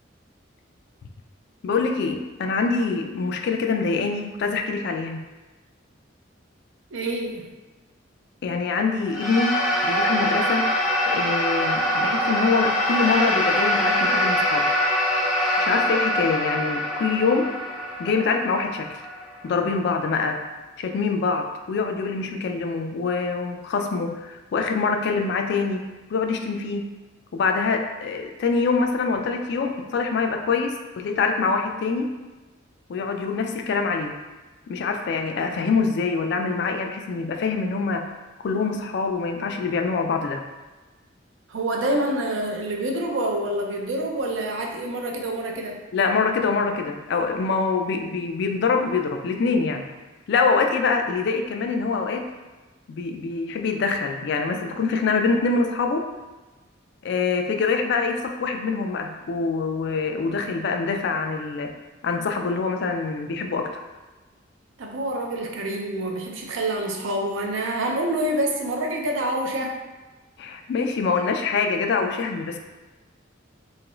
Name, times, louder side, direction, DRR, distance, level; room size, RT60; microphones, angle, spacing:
voice 1, 1.6-5.2 8.4-10.7 11.1-14.7 15.6-17.5 18.0-19.0 19.4-20.4 20.8-25.8 26.1-26.9 27.3-32.1 32.9-34.2 34.7-38.1 38.4-40.4 45.9-49.9 50.3-52.3 52.9-56.1 57.0-61.7 62.0-63.8 70.4-72.6, left 4 dB, 60° left, 4 dB, 0.3 m, -25 dB
voice 2, 6.9-7.5 41.5-45.8 64.8-69.8, right 1 dB, 75° right, 1 dB, 0.5 m, -27 dB
sound 1, 9.1-19.6, equal, ahead, 0.5 m, -24 dB
2.9 x 2.4 x 3.0 m, 1.2 s
head